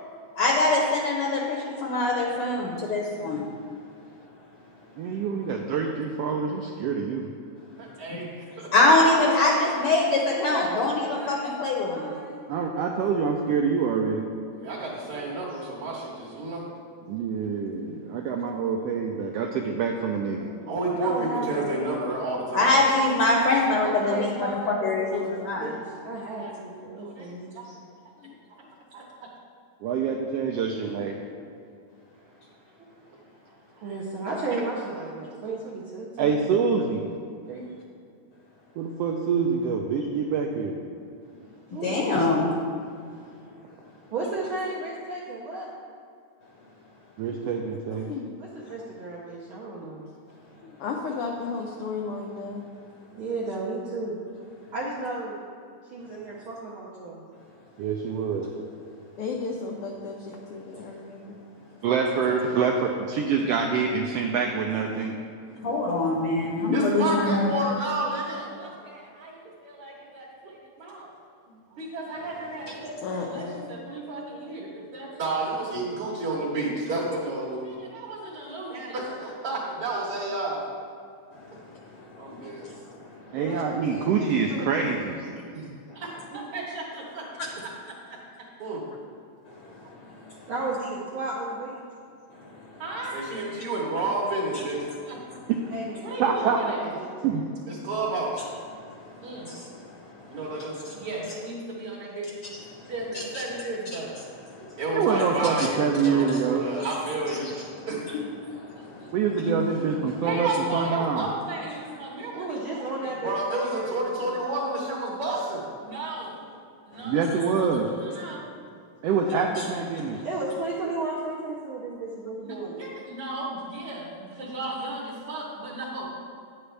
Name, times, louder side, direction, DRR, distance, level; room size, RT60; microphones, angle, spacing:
voice 1, 0.4-3.4 8.1-8.2 8.7-12.1 22.5-25.7 41.8-42.5 65.6-67.5 90.3-90.4 99.5-99.6 103.3-103.4 103.9-104.0 104.6-104.8 105.6-105.7 108.1-108.2 108.5-109.0 109.4-109.5 119.6-119.7 120.1-120.3, left 2 dB, 70° left, -1 dB, 1.4 m, -24 dB
voice 2, 5.0-7.3 12.5-14.3 17.1-20.5 29.8-31.2 36.2-37.1 38.8-40.8 47.2-48.1 57.8-58.5 61.8-65.1 83.3-85.2 95.5-95.7 96.2-96.8 97.2-97.5 104.9-106.6 109.1-111.3 117.0-117.9 119.0-120.2, right 5 dB, 90° right, 2 dB, 1.4 m, -26 dB
voice 3, 7.8-8.7 11.3-11.4 14.5-16.6 20.4-22.7 25.1-25.6 26.1-27.8 28.9-29.0 66.7-71.1 71.5-80.7 82.2-82.7 85.5-85.7 86.0-88.2 88.6-88.8 92.8-94.8 95.1-95.2 96.0-96.9 97.7-98.5 99.2-99.5 100.3-102.3 102.5-102.6 102.9-104.1 104.6-108.1 108.8-109.1 110.2-116.5 116.9-118.5 122.4-126.1, right 2 dB, 55° right, -6 dB, 1.9 m, -32 dB
voice 4, 9.2-9.7 10.3-12.4 14.8-15.2 21.0-22.0 23.8-25.1 25.4-27.5 33.1-33.2 33.8-36.6 37.5-37.7 41.7-42.5 44.1-45.7 48.4-50.1 53.1-54.2 54.7-55.4 55.9-57.3 68.0-68.1 83.3-85.0 90.5-91.8 95.7-97.1 112.3-114.3 120.2-122.9, right 2 dB, 70° right, -4 dB, 1.2 m, -34 dB
voice 5, 47.9-48.3 50.8-52.7 59.2-61.4 65.9-66.0 73.0-73.6 87.4-87.5, left 4 dB, 90° left, 0 dB, 1.2 m, -33 dB
9.8 x 7.8 x 3.3 m, 2.4 s
omnidirectional pair, 3.3 m